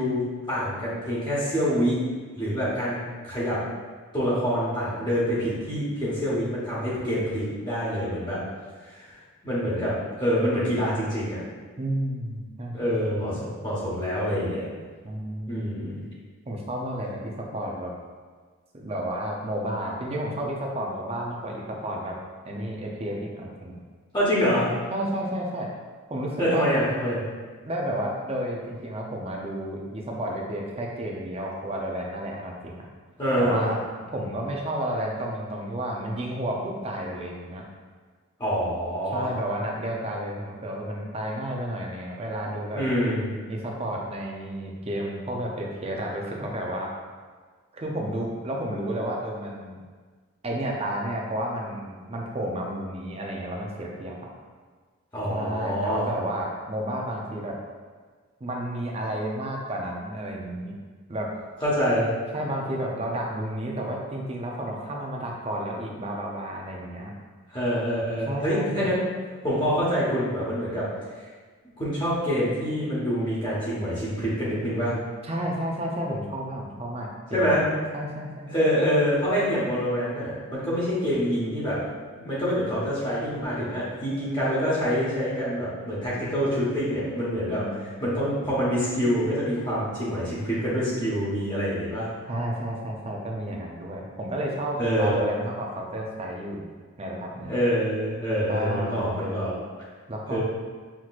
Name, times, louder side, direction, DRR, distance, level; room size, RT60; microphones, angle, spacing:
voice 1, 0.0-2.0 2.4-3.0 3.2-3.6 4.1-8.4 8.8-9.1 9.4-11.4 12.7-14.6 15.5-16.0 24.1-24.7 26.4-27.2 33.2-33.7 38.4-39.3 42.7-43.3 55.1-56.0 61.6-62.1 67.5-69.0 69.4-70.8 71.8-74.9 77.3-77.6 78.5-81.8 82.1-92.1 94.8-95.2 97.4-99.5 100.3-100.4, equal, 20° left, -10 dB, 1.2 m, -26 dB
voice 2, 11.8-13.4 15.0-15.8 16.5-17.9 18.7-22.2 22.4-23.8 24.9-25.7 26.1-26.7 27.6-32.8 33.4-33.8 34.1-37.6 39.1-42.8 43.5-46.9 47.7-49.8 50.4-54.3 55.3-57.6 58.4-60.7 61.1-61.3 62.3-67.1 68.3-68.9 75.2-78.7 87.6-88.0 92.3-96.7 97.0-97.5 98.5-99.4 100.1-100.4, right 1 dB, 25° right, -1 dB, 0.5 m, -31 dB
5.8 x 3.1 x 2.4 m, 1.5 s
head